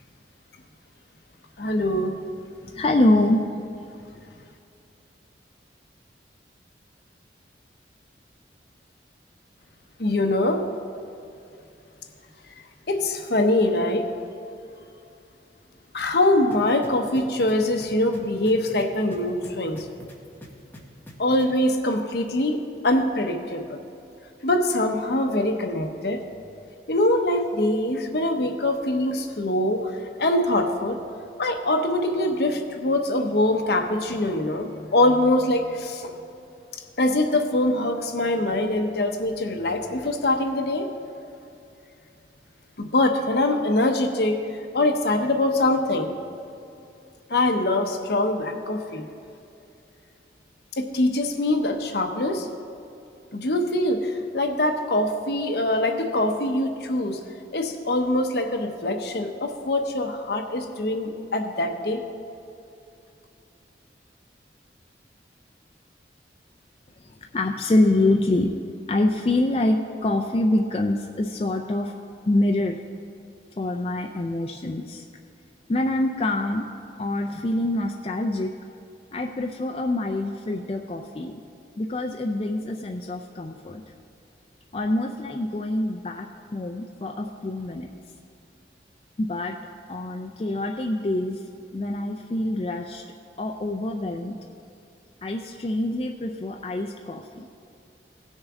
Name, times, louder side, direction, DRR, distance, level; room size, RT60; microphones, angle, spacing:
voice 1, 1.6-2.1 10.0-10.6 12.9-14.1 15.9-19.8 21.2-22.6 22.8-23.8 24.4-26.2 26.9-29.8 30.2-31.0 31.4-36.1 36.7-40.9 42.8-44.4 44.7-46.1 47.3-49.0 50.8-52.5 53.3-57.2 57.5-62.0, left 1 dB, 65° left, 4 dB, 0.9 m, -23 dB
voice 2, 2.6-3.6 67.0-68.5 68.9-71.9 72.2-72.8 73.6-75.0 75.7-76.7 77.0-78.5 79.1-81.4 81.8-83.8 84.7-87.9 89.2-89.6 89.9-91.4 91.7-93.0 93.4-94.4 95.2-97.5, left 1 dB, 30° left, 2 dB, 0.4 m, -25 dB
sound 1, 16.5-21.6, equal, 10° left, 1.0 m, -44 dB
17.0 x 6.4 x 3.6 m, 2.6 s
head